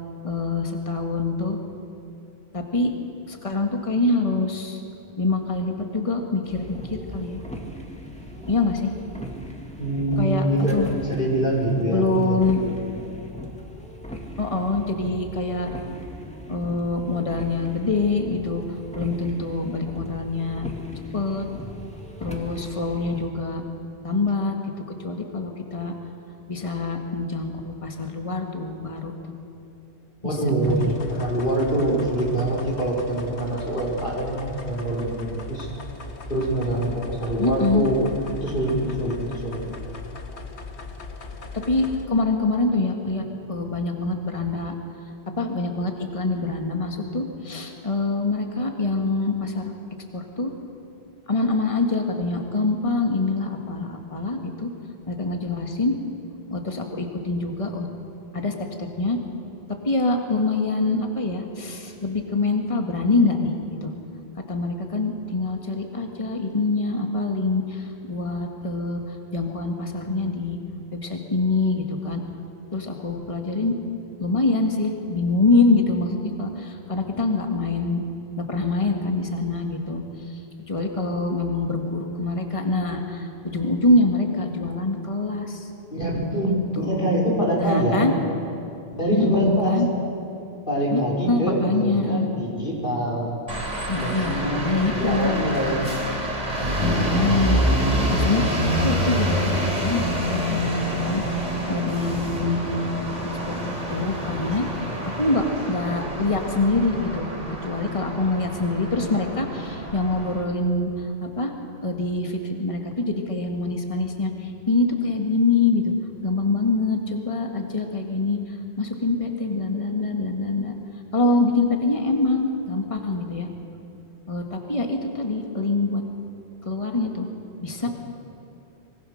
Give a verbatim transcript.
uh, setahun tuh. Tapi sekarang tuh kayaknya harus lima kali lipat juga mikir-mikir kali ya. Iya nggak sih? Hmm, kayak ya, bisa dibilang gitu ya. Belum. Oh, oh jadi kayak uh, modalnya gede gitu, belum tentu balik modalnya cepet, terus flow-nya juga lambat gitu, kecuali kalau kita bisa menjangkau pasar luar tuh baru tuh. Waduh, pasar luar itu sulit banget sih kalau kita bukan masuk U M K M yang baru terus terus menjangkau pasar luar mm-hmm. tuh itu sulit, itu sulit, itu sulit. Tapi kemarin-kemarin tuh ya lihat uh, banyak banget beranda apa banyak banget iklan di beranda masuk tuh uh, mereka yang pasar ekspor tuh aman-aman aja katanya, gampang inilah apalah-apalah gitu, mereka ngejelasin. Oh, terus aku ikutin juga, oh ada step-stepnya, tapi ya lumayan apa ya, lebih ke mental, berani nggak nih gitu. Kata mereka kan tinggal cari aja ininya apa link buat uh, jangkauan pasarnya di website ini gitu kan. Terus aku pelajarin, lumayan sih, bingungin gitu maksudnya, karena kita nggak main, nggak pernah main kan di sana gitu. Kecuali kalau memang berguru ke mereka, nah ujung-ujungnya mereka jualan kelas. Ya betul, itu itu pada nah, kan? Dari jualan kelas, balik lagi hmm, ke makanya digital. Lihat sendiri gitu, kecuali kalau aku melihat sendiri terus mereka yang ngobrolin apa di feed-feed mereka tuh jadi kayak yang manis-manisnya, ini tuh kayak gini gitu, gampang banget, coba aja kayak gini, masukin P T bla bla bla bla bla bla. Kalau bikin P T-nya emang gampang kan gitu ya, e, tapi ya itu tadi link buat keluarnya tuh bisa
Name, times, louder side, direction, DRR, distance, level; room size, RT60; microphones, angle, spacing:
voice 1, 0.2-1.6 2.5-2.9 3.3-4.8 5.2-7.4 8.5-8.9 10.2-10.9 11.9-12.6 14.4-15.7 16.5-18.6 18.9-20.7 21.1-21.5 22.2-23.6 24.0-24.7 25.0-25.9 26.5-29.1 30.2-30.4 30.7-31.0 37.4-37.9 41.5-43.2 43.5-44.7 45.4-49.7 50.1-50.5 51.3-54.7 55.1-55.9 56.5-57.9 58.3-59.2 59.8-63.5 63.8-63.9 64.4-70.6 70.9-72.2 72.7-73.8 74.2-78.0 78.4-80.4 80.7-85.7 86.4-87.0 87.6-88.1 89.1-89.9 90.9-92.3 93.9-95.5 96.8-98.4 98.8-102.9 103.5-107.3 107.6-111.5 111.8-115.9 116.2-120.8 121.1-123.5 124.3-126.0 126.6-127.3 127.6-127.9, left 3 dB, 30° left, 3 dB, 1.9 m, -25 dB
sound 1, 6.5-23.3, equal, 5° left, 2.3 m, -39 dB
voice 2, 9.8-12.9 30.2-35.7 36.3-39.6 85.9-88.1 88.9-89.8 90.7-93.4 94.0-96.1 127.8-127.9, right 1 dB, 50° left, -3 dB, 5.3 m, -25 dB
sound 2, 30.6-42.1, left 3 dB, 85° left, 1.8 m, -38 dB
sound 3, 93.5-110.4, equal, 40° right, 4.1 m, -27 dB
25.0 x 22.5 x 6.5 m, 2.7 s
omnidirectional pair, 1.1 m